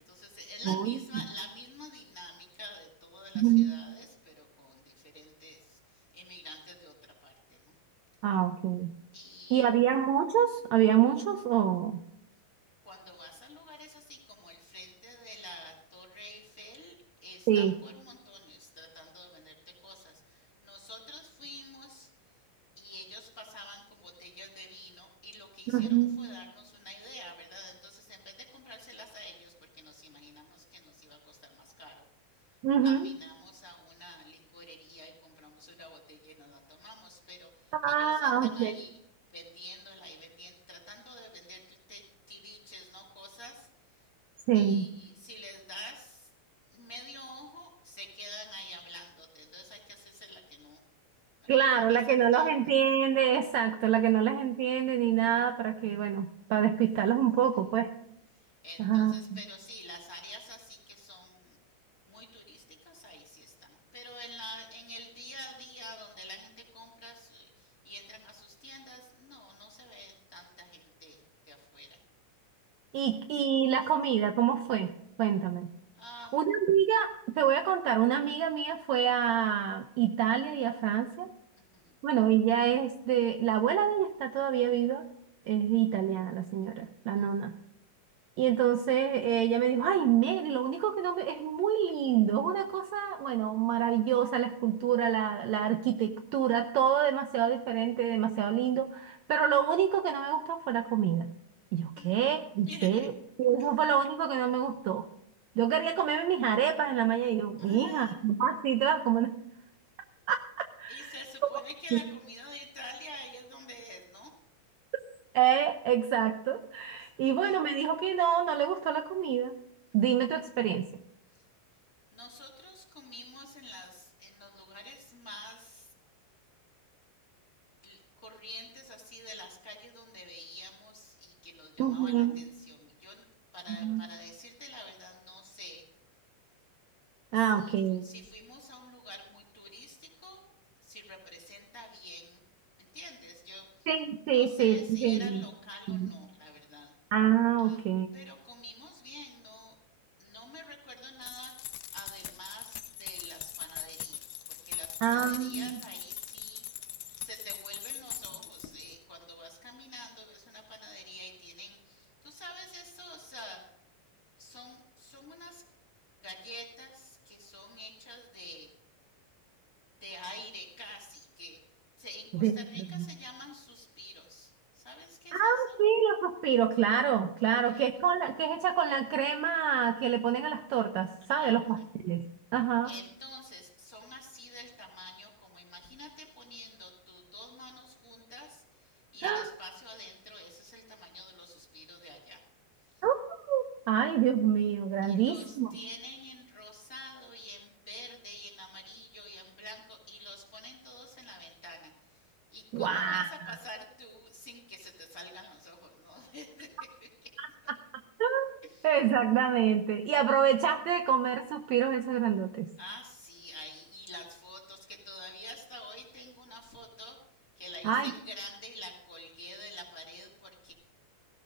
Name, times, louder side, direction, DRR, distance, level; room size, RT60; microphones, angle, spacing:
voice 1, 0.0-7.8 9.1-9.7 12.8-17.0 17.2-22.4 22.8-32.1 32.4-39.0 39.3-44.0 44.5-46.3 46.7-50.8 51.4-51.5 51.7-52.0 52.3-52.5 57.5-57.6 58.3-61.6 62.1-72.0 73.0-73.1 75.9-76.4 81.6-82.0 87.2-87.3 102.0-102.2 102.7-103.1 103.6-103.7 107.6-108.2 110.9-114.3 117.2-117.3 121.3-121.4 122.1-125.9 127.8-135.8 137.3-140.4 140.8-142.4 142.8-143.9 144.3-146.9 147.6-147.8 148.1-149.7 150.2-163.6 164.4-165.6 166.2-168.7 170.0-171.6 172.0-175.8 177.4-177.8 181.3-181.8 182.8-192.4 192.9-193.0 195.0-207.3 208.6-208.9 212.8-217.2 217.6-220.7, left 1 dB, 30° left, -1 dB, 2.4 m, -48 dB
voice 2, 0.7-1.0 3.3-3.7 8.2-8.9 9.5-12.0 17.5-17.7 25.7-26.2 32.6-33.0 37.8-38.7 44.5-44.9 51.5-57.9 58.8-59.1 72.9-74.9 75.2-75.7 76.3-81.3 82.0-85.0 85.5-87.5 88.4-101.3 101.7-103.1 103.4-105.1 105.6-109.3 110.3-110.4 110.8-111.1 111.9-112.0 115.3-119.5 119.9-120.8 131.8-132.3 133.8-134.0 137.3-138.0 143.9-145.4 145.9-146.1 147.1-148.1 155.0-155.8 172.3-172.5 172.9-173.0 175.3-181.8 182.0-182.9 189.2-189.5 193.0-193.2 193.5-195.7 202.7-203.5 208.2-212.7 217.8-218.1, right 10 dB, 85° right, 7 dB, 1.6 m, -27 dB
sound 1, 151.2-159.0, left 14 dB, 85° left, 2.4 m, -42 dB
17.0 x 16.5 x 2.6 m, 0.75 s
omnidirectional pair, 3.9 m